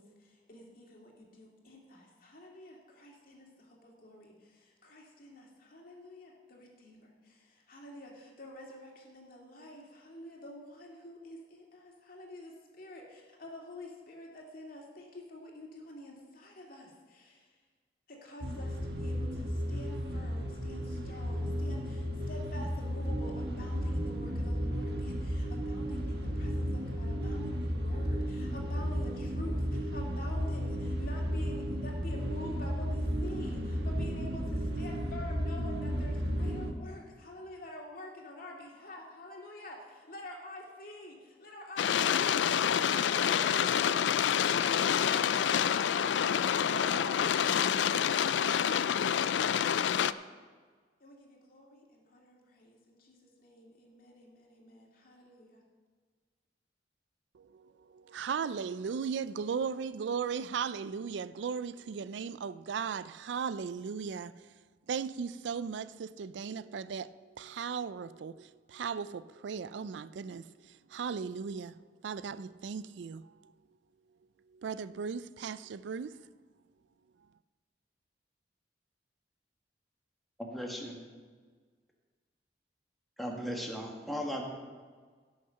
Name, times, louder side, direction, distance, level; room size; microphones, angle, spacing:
voice 1, 0.0-17.5 18.1-48.0 51.0-55.6, left 1 dB, 55° left, 2.3 m, -48 dB
sound 1, 18.4-36.7, equal, 65° right, 1.3 m, -34 dB
sound 2, 41.8-50.1, left 8 dB, 90° left, 0.4 m, -27 dB
voice 2, 57.3-64.5 64.9-71.8 72.0-73.5 74.5-76.2, right 6 dB, 85° right, 0.4 m, -37 dB
voice 3, 80.4-81.0 83.2-84.4, equal, ahead, 1.6 m, -37 dB
17.0 x 6.5 x 5.7 m
head